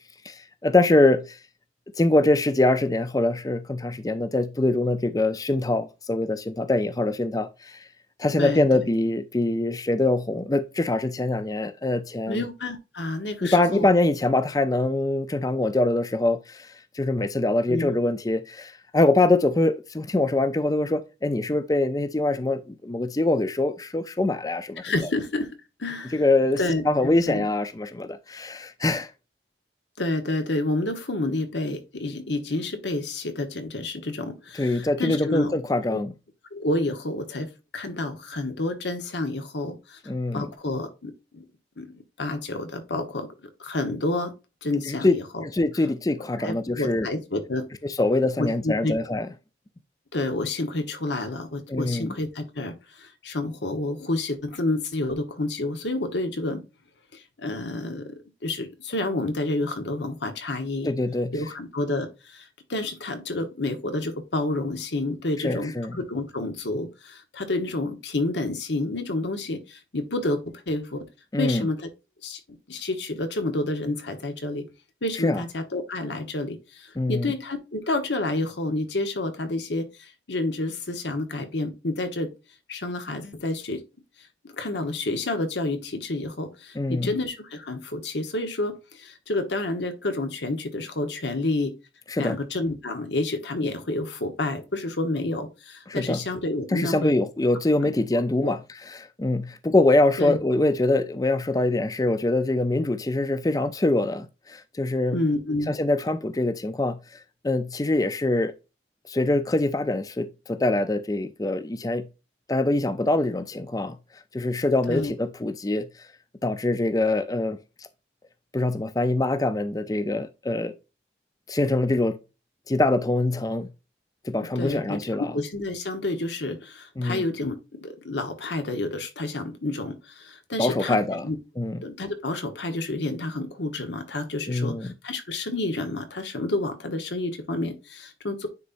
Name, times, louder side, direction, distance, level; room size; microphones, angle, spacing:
voice 1, 0.2-1.4 2.0-7.9 8.2-12.5 13.4-24.9 26.1-29.1 34.5-36.1 40.1-40.5 44.9-45.2 45.4-47.1 47.9-49.3 51.7-52.1 60.8-61.4 65.4-66.0 71.3-71.7 75.2-75.4 77.0-77.3 86.8-87.1 92.1-92.4 95.9-96.2 96.7-98.6 98.9-105.2 105.7-108.5 109.1-112.1 112.5-114.0 114.3-115.9 116.4-117.6 118.5-120.7 121.5-122.2 122.7-123.7 124.2-125.3 127.0-127.2 130.6-131.2 131.6-131.8 134.5-134.9, left 2 dB, 20° left, 0.4 m, -24 dB
voice 2, 8.3-8.8 12.3-13.9 17.7-17.9 24.8-25.5 25.8-26.2 26.6-27.4 30.0-35.5 35.9-36.0 36.5-40.0 40.3-41.5 41.8-44.3 44.6-45.4 46.4-47.7 48.4-48.9 50.1-56.6 57.1-58.1 58.4-60.9 61.3-71.1 71.4-71.9 72.2-72.4 72.7-74.6 75.0-82.3 82.7-83.8 84.5-91.8 92.2-97.1 98.1-98.5 100.2-100.4 105.1-105.7 114.9-115.1 124.5-131.0 131.2-131.4 131.8-138.5, left 2 dB, 85° left, 1.3 m, -29 dB
9.6 x 4.2 x 2.6 m
head